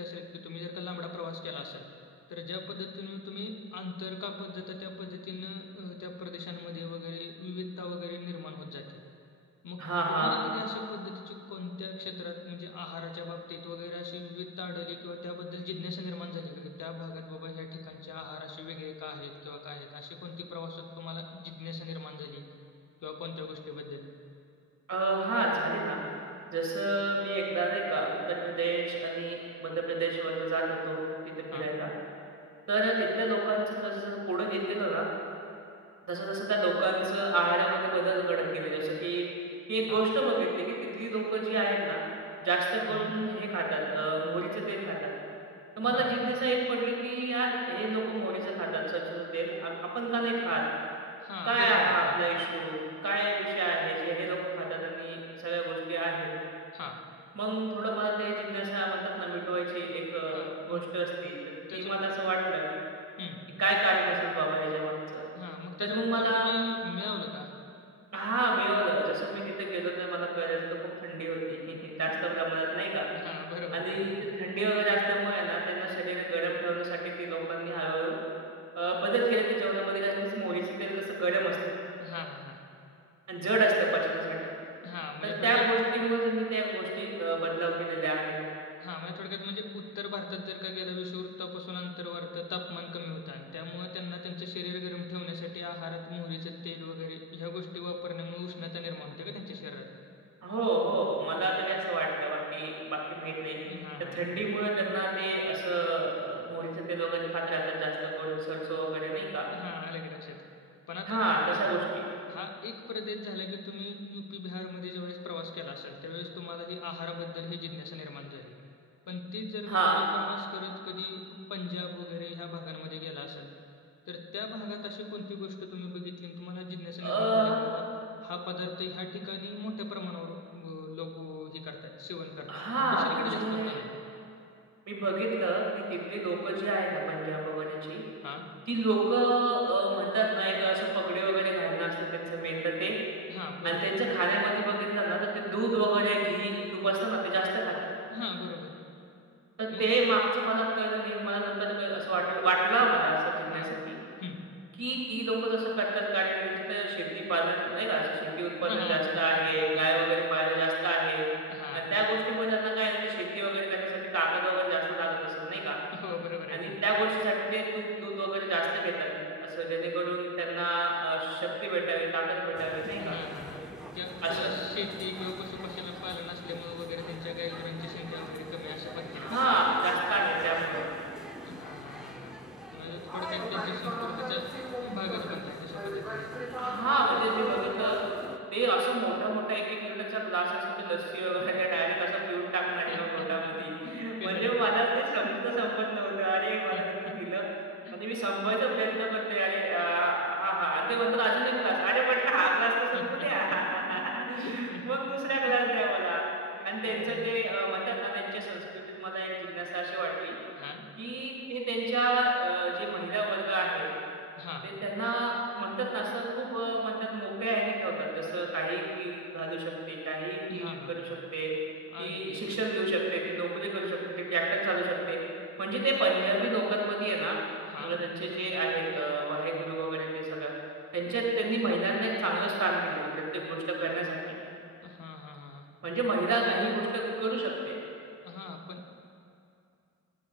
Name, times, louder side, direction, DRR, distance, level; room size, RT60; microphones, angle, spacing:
voice 1, 0.0-1.9 2.3-9.0 9.6-9.8 10.1-22.4 23.0-24.0 31.5-31.7 39.9-40.0 42.9-43.1 45.8-46.1 51.2-52.1 56.7-57.0 60.3-60.8 61.7-61.9 63.2-63.4 65.3-67.5 73.2-74.1 82.0-82.6 84.8-85.6 88.8-99.9 103.6-104.3 109.5-110.4 110.9-111.6 112.3-118.5 119.1-123.5 124.1-127.8 128.2-132.5 132.8-133.9 138.2-138.5 143.3-143.9 148.1-148.7 149.7-149.8 153.5-153.7 154.2-154.4 158.6-159.5 159.8-160.0 161.5-161.9 165.9-166.8 173.0-173.6 173.9-179.4 181.4-182.4 182.7-184.5 184.8-186.3 192.9-193.3 193.8-194.6 196.7-196.8 197.9-198.0 202.9-203.3 204.4-204.9 205.5-205.6 206.5-207.3 210.6-210.9 214.4-214.7 220.5-221.0 221.9-222.2 227.7-228.0 234.8-235.6 236.4-236.7 238.2-238.9, left 4 dB, 85° left, 4 dB, 0.8 m, -39 dB
voice 2, 9.8-10.3 24.9-26.0 26.5-31.9 32.7-35.0 36.1-39.3 39.7-42.0 42.4-45.1 45.8-50.6 51.4-56.3 57.4-61.4 61.7-62.7 63.6-65.2 65.8-66.5 68.1-70.7 71.0-73.1 73.7-78.1 78.7-81.6 83.3-84.5 85.2-88.3 100.4-103.6 104.1-109.5 111.1-112.0 119.7-120.0 127.0-127.6 132.5-133.7 134.9-138.0 138.7-143.0 143.6-147.9 149.6-154.0 154.8-161.2 161.7-165.8 166.5-173.2 174.2-174.5 179.1-180.9 186.6-188.0 188.5-197.4 197.9-206.2 206.6-210.4 211.0-213.9 214.6-221.5 222.0-225.2 225.6-227.4 227.8-230.5 230.9-234.3 235.8-237.8, right 2 dB, 60° right, -1 dB, 1.9 m, -29 dB
sound 1, 172.6-188.4, equal, ahead, 0.6 m, -40 dB
17.0 x 7.5 x 2.4 m, 2.5 s
cardioid pair, 70°, 30 cm